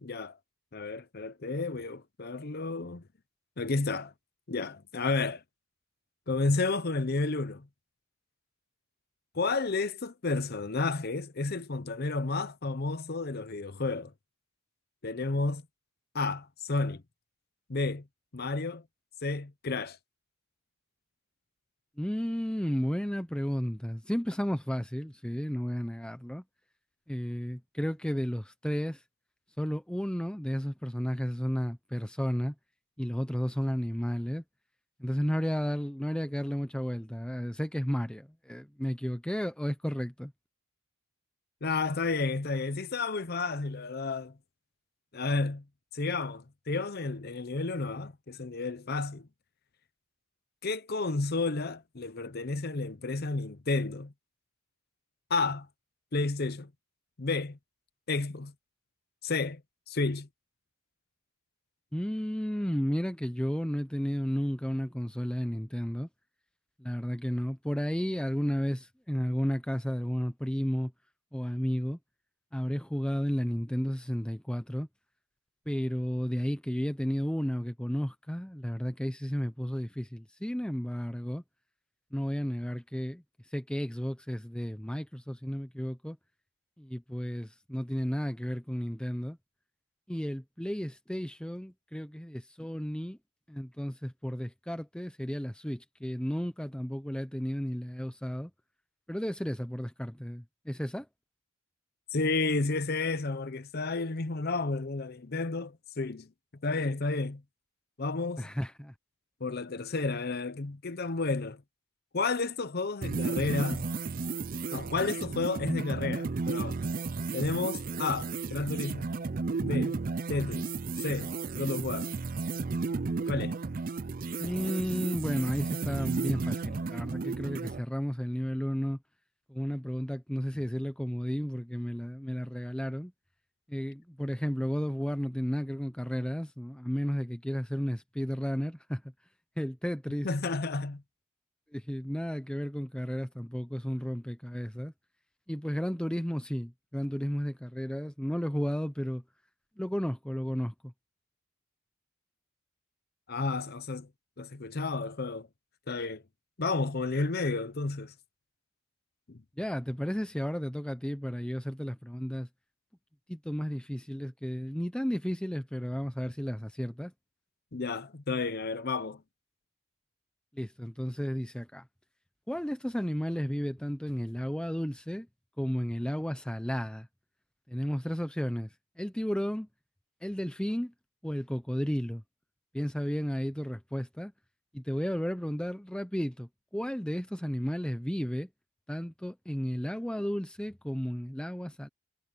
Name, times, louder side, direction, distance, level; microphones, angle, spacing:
voice 1, 0.0-0.4 0.7-3.0 3.6-4.1 4.5-5.4 6.3-7.7 9.3-14.1 15.0-15.6 16.1-17.0 17.7-18.0 18.3-18.8 19.2-20.0 41.6-44.3 45.1-45.6 45.9-49.3 50.6-54.1 55.3-55.7 56.1-56.7 57.2-57.6 58.1-58.5 59.2-59.6 59.9-60.3 102.1-106.3 106.6-107.4 108.0-108.5 109.4-111.6 112.1-113.9 114.7-116.8 117.3-119.1 119.6-120.0 120.3-120.7 121.0-122.1 123.3-123.5 140.2-141.0 153.3-154.1 154.4-155.5 155.9-156.2 156.6-158.1 159.3-159.4 167.7-169.2, left 3 dB, 50° left, 0.8 m, -31 dB
voice 2, 22.0-26.4 27.1-29.0 29.6-32.5 33.0-34.4 35.0-40.3 61.9-66.1 66.8-70.9 71.3-72.0 72.5-74.9 75.7-81.4 82.1-83.2 83.5-86.2 86.8-89.4 90.1-93.2 93.5-98.5 99.1-101.1 108.4-108.9 124.4-129.0 129.5-133.1 133.7-139.0 139.6-140.3 141.7-144.9 145.5-149.2 149.8-150.9 159.6-162.5 163.3-167.1 170.5-171.8 172.5-175.3 175.6-177.1 177.7-179.7 180.2-180.9 181.2-182.2 182.7-184.3 184.7-188.5 188.9-191.9, equal, 5° left, 0.7 m, -33 dB
sound 1, 113.0-127.8, right 4 dB, 40° right, 0.5 m, -33 dB
head